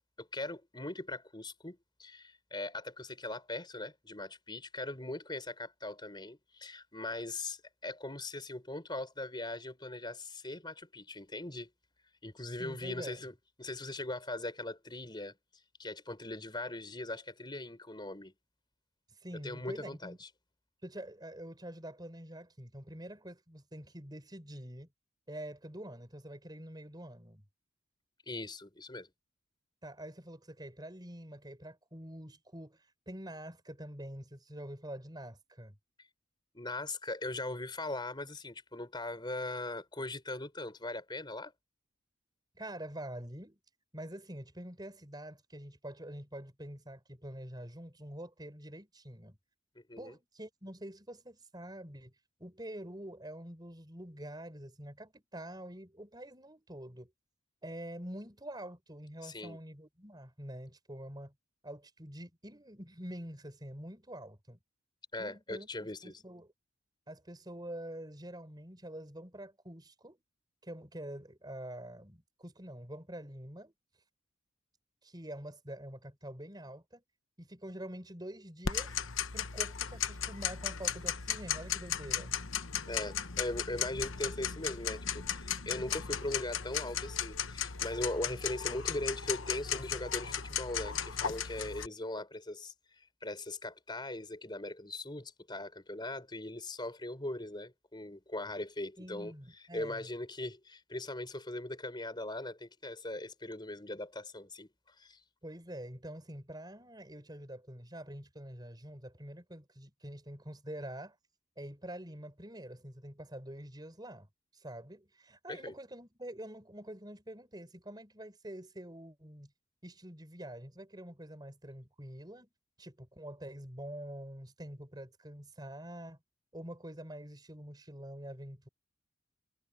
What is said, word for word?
Eu quero muito ir pra Cusco, é, até porque eu sei que é lá perto, né, de Machu Picchu. Quero muito conhecer a capital também, mas é como se, assim, o ponto alto da viagem eu planejasse ser Machu Picchu, entende? Inclusive eu vi, não sei se, Entendendo. não sei se você chegou a fazer aquela trilha, que é tipo uma trilha de vários dias, acho que é Trilha Inca o nome. Eu tenho Sim, pois muita é. Então, vontade. deixa eu te, eu te ajudar a planejar aqui. Então, primeira coisa que você tem que decidir é a época do ano. Então, você vai querer ir no meio do ano. Isso, isso mesmo. Tá, aí você falou que você quer ir pra Lima, quer ir pra Cusco. Tem Nazca também. Não sei se você já ouviu falar de Nazca. Nazca, eu já ouvi falar, mas assim, tipo, não tava cogitando tanto. Vale a pena lá? Cara, vale. Mas assim, eu te perguntei as cidades, porque a gente pode, a gente pode pensar aqui, planejar juntos um roteiro direitinho. Uhum. Porque, não sei se você sabe, o Peru é um dos lugares, assim, a capital e o país não todo, é muito alto em relação ao Sim. nível do mar, né? Tipo, é uma altitude imensa, assim, é muito alto. É, eu Então, tinha as visto isso. pessoas, as pessoas geralmente elas vão para Cusco, que é, que é a, Cusco não, vão para Lima, que é uma cidade, é uma capital bem alta, e ficam geralmente dois dias para o corpo se acostumar com a falta de oxigênio. Olha que doideira. É, eu, eu imagino que deve ser isso mesmo, né? Tipo, eu nunca fui pra um lugar tão alto assim. Mas uma, uma referência muito grande que eu tenho são dos jogadores de futebol, né? Que falam que é, eles vão lá pra essas, pra essas capitais aqui da América do Sul disputar campeonato e eles sofrem horrores, né? Com, com ar rarefeito. Então, Sim, eu é. imagino que, principalmente se for fazer muita caminhada lá, né? Tem que ter essa, esse período mesmo de adaptação, assim. Pois é. Então, assim, para eu te ajudar a planejar, para a gente planejar juntos, a primeira coisa que a gente que a gente tem que considerar é ir para Lima primeiro. Assim, você tem que passar dois dias lá, sabe? Ah, e uma Perfeito. coisa que eu não, te per- eu não- uma coisa que eu não te perguntei, assim, como é que vai ser seu estilo de viagem? Você vai querer uma coisa mais tranquila, tipo, com hotéis bons, tempo para descansar, ou uma coisa mais estilo mochilão e aventura?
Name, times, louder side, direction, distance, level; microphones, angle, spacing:
voice 1, 0.2-11.7 12.2-15.3 15.8-18.3 19.4-20.3 28.3-29.1 36.5-41.5 49.8-50.2 59.2-59.6 65.1-66.2 82.9-104.7 105.0-105.2 115.5-115.7, left 2 dB, 20° left, 4.5 m, -40 dB
voice 2, 12.6-13.2 19.2-20.2 20.8-24.9 25.3-27.4 29.8-32.8 33.1-35.8 42.5-43.6 43.9-49.4 50.0-52.1 52.4-57.1 57.6-61.3 61.6-64.6 65.2-66.5 67.1-70.2 70.6-73.7 75.0-77.0 77.4-78.9 79.3-82.4 99.0-100.1 105.4-111.2 111.6-114.3 114.5-119.5 119.8-122.5 122.8-126.2 126.5-128.7, right 1 dB, 20° right, 5.5 m, -46 dB
Tick-tock, 78.6-91.9, left 8 dB, 70° left, 1.1 m, -36 dB
head